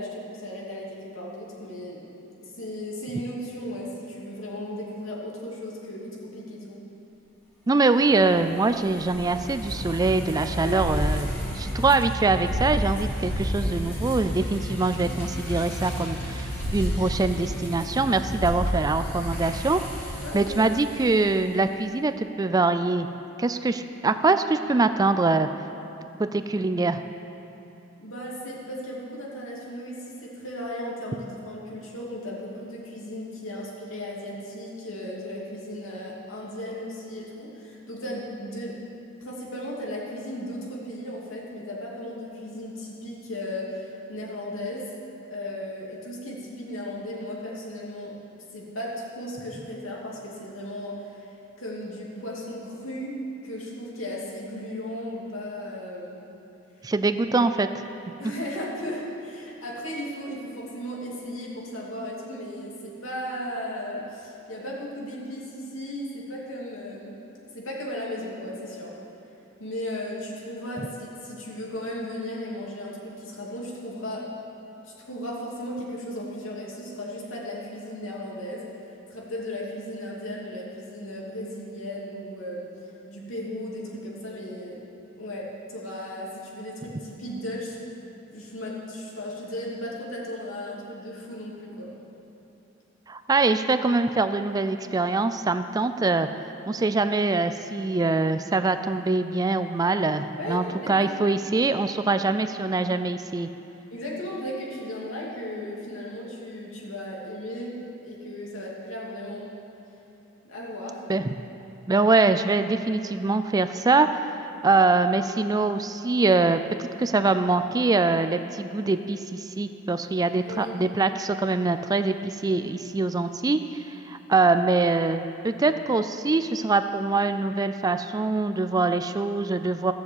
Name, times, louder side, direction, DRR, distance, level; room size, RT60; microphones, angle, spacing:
voice 1, 0.0-2.0 2.4-6.8 10.6-10.9 20.2-20.8 28.0-38.7 39.2-44.8 45.3-48.1 48.5-53.2 53.4-56.2 58.2-67.1 67.5-68.9 69.6-74.2 75.0-84.8 85.2-87.8 88.3-91.9 100.4-100.7 101.0-101.4 103.9-107.8 108.0-109.5 110.4-111.0 120.4-120.8, left 1 dB, 85° left, -4 dB, 2.8 m, -36 dB
voice 2, 7.7-11.3 11.5-19.8 20.1-23.1 23.4-25.5 26.2-27.0 56.8-57.7 58.2-58.3 93.1-96.3 96.7-103.5 111.1-111.3 111.9-114.3 114.6-116.6 117.0-129.9, right 3 dB, 20° right, 10 dB, 0.4 m, -23 dB
sound 1, 8.1-21.4, equal, 10° left, 2.1 m, -31 dB
14.5 x 7.1 x 7.9 m, 2.9 s
head